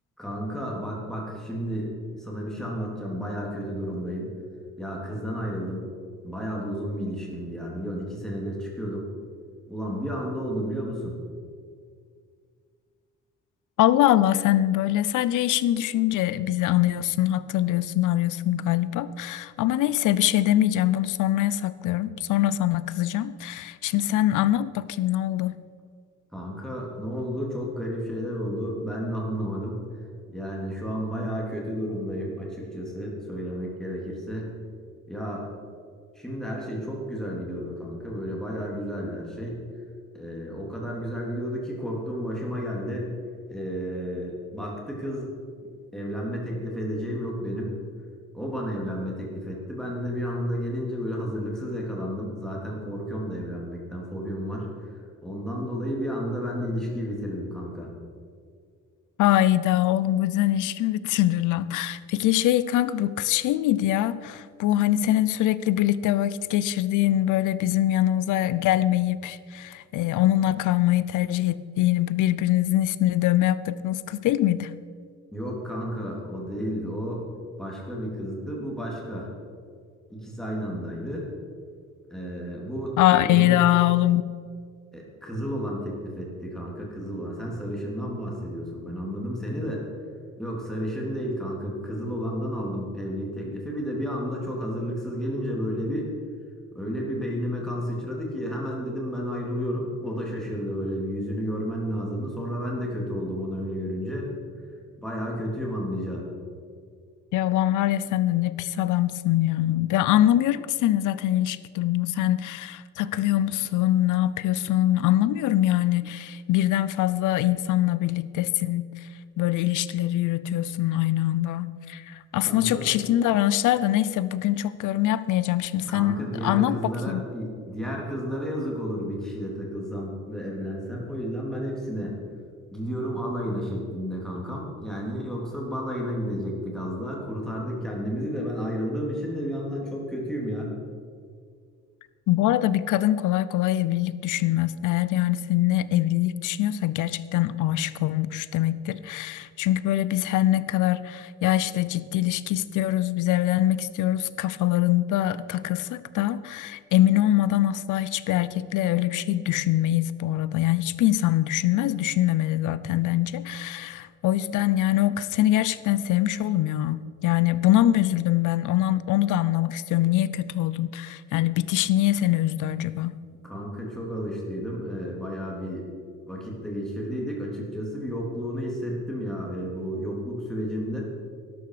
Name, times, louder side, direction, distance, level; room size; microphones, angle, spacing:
voice 1, 0.2-4.3 4.8-5.9 6.2-9.1 9.7-11.2 26.3-29.8 30.3-34.5 35.1-35.5 36.1-39.6 40.1-43.1 43.5-45.3 45.9-47.8 48.3-57.9 75.3-77.2 77.6-79.3 80.1-81.3 82.1-83.0 83.2-83.6 84.9-89.8 90.4-96.1 96.7-104.2 105.0-106.2 122.4-122.9 125.9-132.2 132.7-140.7 173.4-175.8 176.3-181.0, equal, ahead, 3.3 m, -32 dB
voice 2, 13.8-25.6 59.2-74.7 83.0-84.3 107.3-118.9 119.4-127.2 142.3-173.2, left 13 dB, 80° left, 0.6 m, -23 dB
13.0 x 11.5 x 5.0 m
cardioid pair, 90°, 30 cm